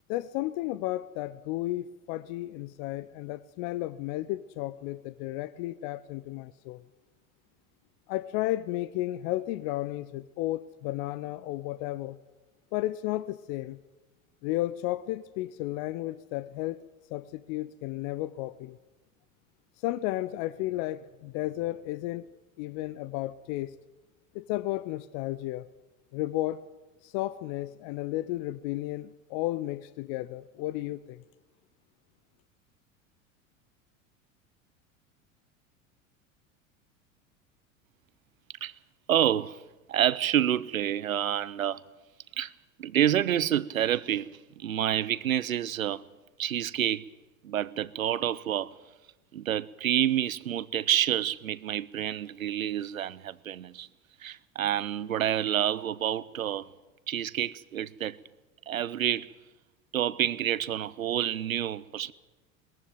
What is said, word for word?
There's something about that gooey, fudgy inside and that smell of melted chocolate that directly taps into my soul. I tried making healthy brownies with oats, banana, or whatever, but it's not the same. Real chocolate speaks a language that health substitutes can never copy. Sometimes I feel like dessert isn't even about taste, it's about nostalgia, reward, softness, and a little rebellion all mixed together. What do you think? Oh, absolutely. And uh, dessert is a therapy. My weakness is uh, cheesecake, but the thought of uh, the creamy, smooth textures make my brain release and happiness. And what I love about uh, cheesecakes is that every topping creates on a whole new person.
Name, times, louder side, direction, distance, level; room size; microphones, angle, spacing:
voice 1, 0.1-6.8 8.1-12.2 12.7-13.8 14.4-16.8 17.1-18.8 19.8-22.2 22.6-23.7 24.3-25.7 26.1-26.7 27.0-31.2, left 16 dB, 45° left, 0.7 m, -33 dB
voice 2, 39.1-39.6 39.9-41.8 42.4-42.5 42.8-46.0 46.4-47.0 47.4-48.8 49.3-53.9 54.2-56.7 57.1-58.2 58.7-59.3 59.9-62.1, right 11 dB, 80° right, 0.7 m, -28 dB
20.5 x 15.0 x 9.1 m
figure-of-eight pair, 80°, 40 cm